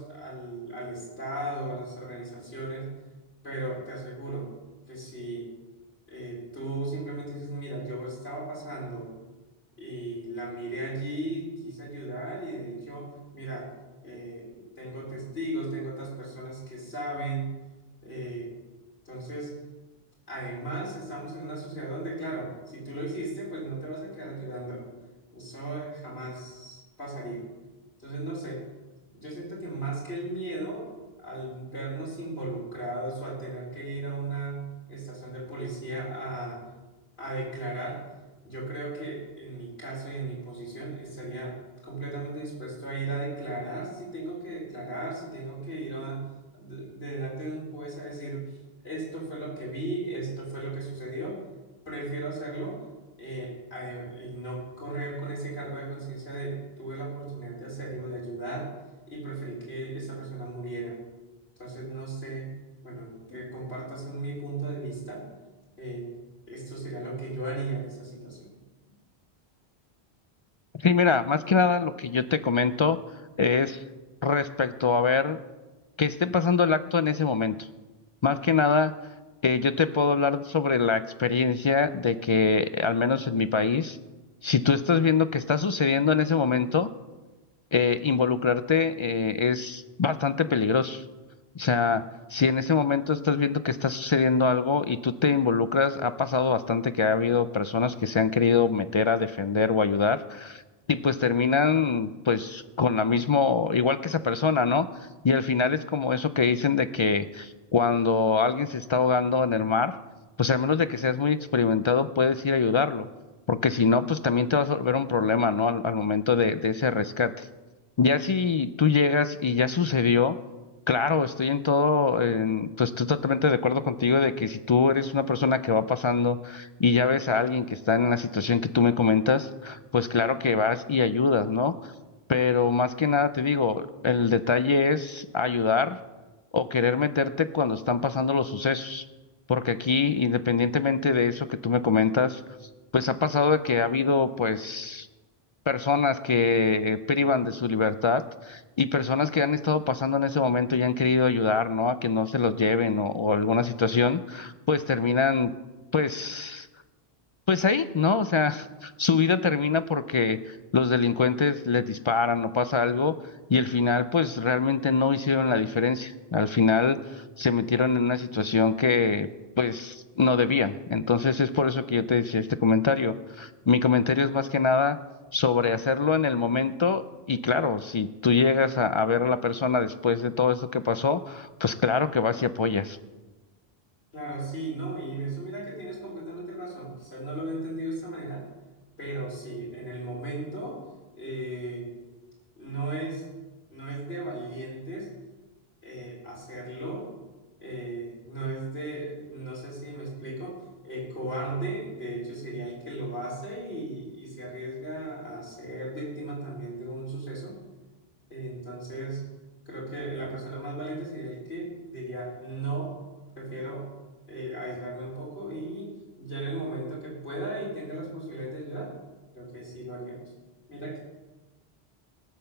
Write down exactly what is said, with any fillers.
al, al Estado, a las organizaciones, pero te aseguro que si eh, tú simplemente dices, mira, yo estaba pasando y la miré allí, quise ayudar y de hecho, mira, eh, tengo testigos, tengo otras personas que saben, eh, entonces, además estamos en una sociedad donde, claro, si tú lo hiciste, pues no te vas a quedar ayudándolo, eso jamás pasaría. Entonces, no sé, yo siento que más que el miedo al vernos involucrados o a tener que ir a una estación de policía a, a declarar, yo creo que en mi caso y en mi posición estaría completamente dispuesto a ir a declarar si tengo que declarar, si tengo que ir a, de- delante de un juez a decir esto fue lo que vi, esto fue lo que sucedió, prefiero hacerlo eh, a- y no correr con ese cargo de conciencia de tuve la oportunidad de hacerlo, de ayudar y preferí que esa persona muriera. Entonces, no sé, bueno, que compartas mi punto de vista. eh, esto sería lo que yo haría en esa situación. Sí, mira, más que nada lo que yo te comento es respecto a ver que esté pasando el acto en ese momento. Más que nada, eh, yo te puedo hablar sobre la experiencia de que, al menos en mi país, si tú estás viendo que está sucediendo en ese momento, eh, involucrarte eh, es bastante peligroso. O sea, si en ese momento estás viendo que está sucediendo algo y tú te involucras, ha pasado bastante que ha habido personas que se han querido meter a defender o ayudar y pues terminan pues con la mismo, igual que esa persona, ¿no? Y al final es como eso que dicen de que cuando alguien se está ahogando en el mar, pues a menos de que seas muy experimentado, puedes ir a ayudarlo, porque si no, pues también te vas a volver un problema, ¿no? Al, al momento de, de ese rescate. Ya si tú llegas y ya sucedió, claro, estoy en todo, en- pues estoy totalmente de acuerdo contigo de que si tú eres una persona que va pasando y ya ves a alguien que está en la situación que tú me comentas, pues claro que vas y ayudas, ¿no? Pero más que nada te digo, el detalle es ayudar o querer meterte cuando están pasando los sucesos. Porque aquí, independientemente de eso que tú me comentas, pues ha pasado de que ha habido pues personas que privan de su libertad y personas que han estado pasando en ese momento y han querido ayudar, ¿no? A que no se los lleven o, o alguna situación, pues terminan pues pues ahí, ¿no? O sea, su vida termina porque los delincuentes les disparan o pasa algo y al final pues realmente no hicieron la diferencia. Al final se metieron en una situación que pues no debían. Entonces es por eso que yo te decía este comentario. Mi comentario es más que nada sobre hacerlo en el momento y claro, si tú llegas a, a ver a la persona después de todo esto que pasó, pues claro que vas y apoyas. Claro, sí, ¿no? Y en eso mira que tienes completamente razón. Quizás no lo había entendido de esta manera, pero sí, en el momento eh, no es, no es de valientes eh, hacerlo, eh, no es de, no sé si me explico, eh, cobarde, de hecho sería el que lo hace y, y se arriesga a ser víctima también de un suceso. Entonces, creo que la persona más valiente sería el que diría, no, prefiero eh, aislarme un poco y ya en el momento que pueda y tenga las posibilidades de ayudar, creo que sí lo haríamos. Mira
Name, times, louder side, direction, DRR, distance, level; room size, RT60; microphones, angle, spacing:
voice 1, 0.0-2.9 3.4-4.5 4.9-5.5 6.1-9.1 9.8-13.7 14.0-17.5 18.0-18.5 19.0-19.5 20.3-24.9 25.3-27.4 28.0-28.6 29.1-30.9 31.2-36.6 37.2-38.0 38.4-41.6 41.8-51.4 51.9-52.8 53.2-58.7 59.1-61.0 61.6-62.5 62.8-65.2 65.8-66.1 66.5-68.5 184.1-188.4 189.0-190.8 191.1-191.9 192.5-193.3 193.7-195.1 195.8-197.1 197.6-207.6 208.3-209.3 209.7-212.9 213.4-213.9 214.3-218.9 219.3-220.3 220.7-221.0, right 2 dB, 90° left, -3 dB, 4.6 m, -36 dB
voice 2, 70.8-73.0 73.4-73.8 74.2-75.4 76.0-77.5 78.2-78.9 79.4-84.0 84.4-86.9 87.7-91.0 91.6-92.0 92.3-100.6 100.9-104.9 105.2-109.9 110.4-113.1 113.5-117.5 118.0-120.4 120.9-131.7 132.3-136.0 136.5-139.0 139.5-142.4 142.9-145.1 145.7-155.5 155.9-156.7 157.5-163.1 163.5-169.3 169.6-175.0 175.3-177.0 177.3-183.0, left 5 dB, 50° left, 12 dB, 0.3 m, -24 dB
17.5 x 7.6 x 6.8 m, 1.2 s
omnidirectional pair, 1.0 m